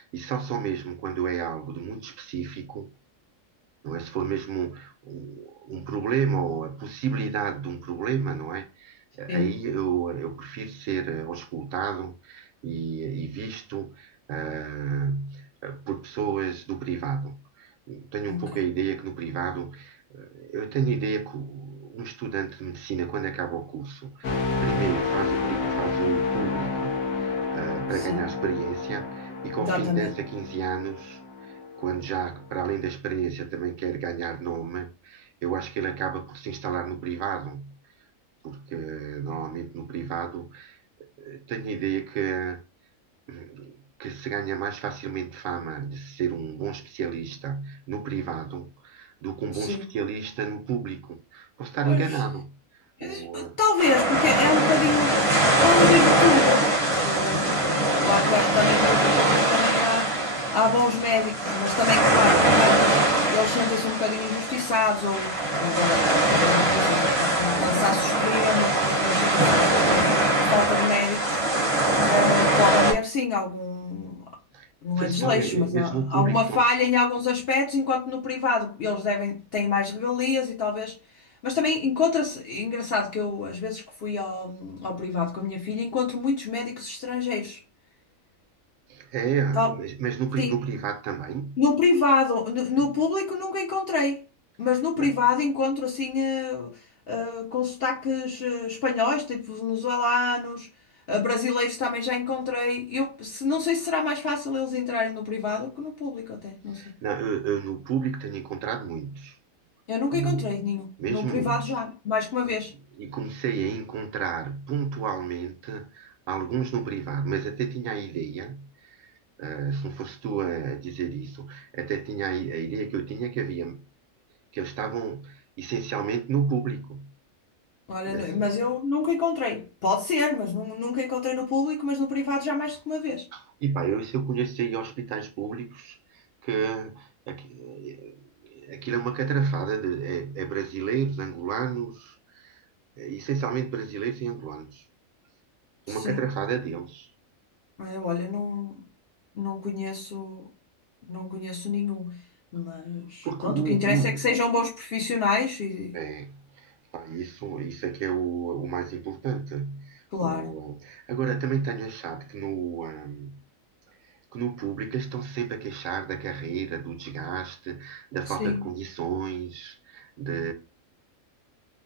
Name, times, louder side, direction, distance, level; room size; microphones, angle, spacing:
voice 1, 0.0-2.9 3.8-37.8 38.4-40.8 41.2-42.6 43.3-52.6 53.0-53.6 60.6-60.7 74.5-74.7 74.9-76.6 88.9-91.6 92.8-92.9 95.0-95.2 106.7-109.4 110.1-110.6 111.0-111.7 112.4-112.6 113.0-119.1 119.4-123.8 124.5-127.1 128.1-128.5 133.3-142.6 143.0-144.8 145.9-147.1 153.2-154.3 155.9-163.4 164.3-170.5, right 7 dB, 70° right, 0.9 m, -31 dB
sound 1, 24.2-32.1 32.5-32.8, left 4 dB, 80° left, 1.1 m, -29 dB
voice 2, 29.6-30.1 49.5-49.9 51.8-52.2 53.0-55.2 55.6-60.1 60.5-71.4 72.1-74.2 74.8-87.6 89.5-89.7 90.4-90.5 91.6-94.2 94.6-96.8 97.1-100.7 101.1-106.8 109.9-112.7 127.9-133.3 145.9-146.2 147.8-148.7 149.4-150.5 151.1-152.2 152.5-156.0 160.1-160.5 168.3-168.6, left 4 dB, 65° left, 0.6 m, -26 dB
sound 2, 53.8-72.9, right 1 dB, 35° right, 0.6 m, -22 dB
3.2 x 2.1 x 2.4 m
omnidirectional pair, 1.4 m